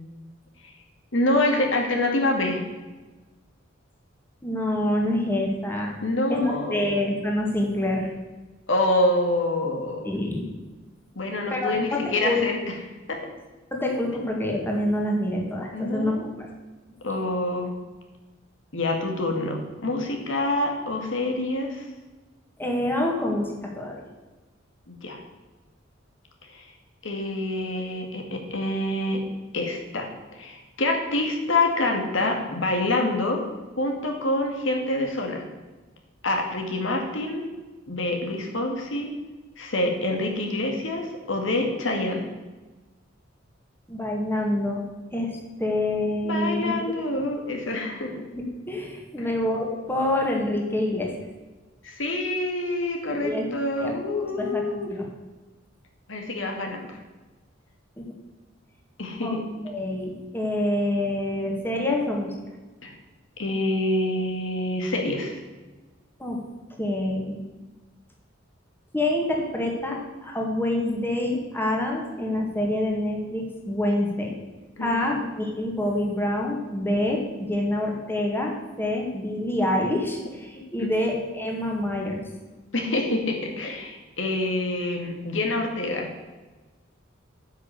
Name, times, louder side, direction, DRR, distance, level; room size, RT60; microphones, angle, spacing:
voice 1, 1.1-2.6 6.0-6.8 8.7-10.1 11.2-12.6 13.1-13.2 15.7-16.3 17.0-17.7 18.7-21.8 24.9-25.2 26.5-26.7 27.0-29.2 29.5-33.4 33.8-35.4 36.2-37.4 37.9-39.1 39.6-42.2 46.2-48.1 49.2-49.3 51.8-54.9 56.1-57.0 59.0-59.4 62.8-62.9 63.4-65.4 74.8-75.2 80.8-80.9 82.7-86.1, left 2 dB, 75° left, 3 dB, 2.1 m, -26 dB
voice 2, 4.4-5.9 6.3-8.1 10.0-10.4 11.5-12.4 13.7-16.5 22.6-24.0 43.9-44.9 45.1-47.3 48.3-51.1 53.1-53.5 53.8-54.0 54.4-55.1 58.0-58.1 59.2-59.4 59.6-62.3 66.2-66.4 66.8-67.4 68.9-74.4 74.8-82.2, left 1 dB, 10° left, 0 dB, 1.9 m, -26 dB
9.9 x 6.4 x 8.3 m, 1.2 s
head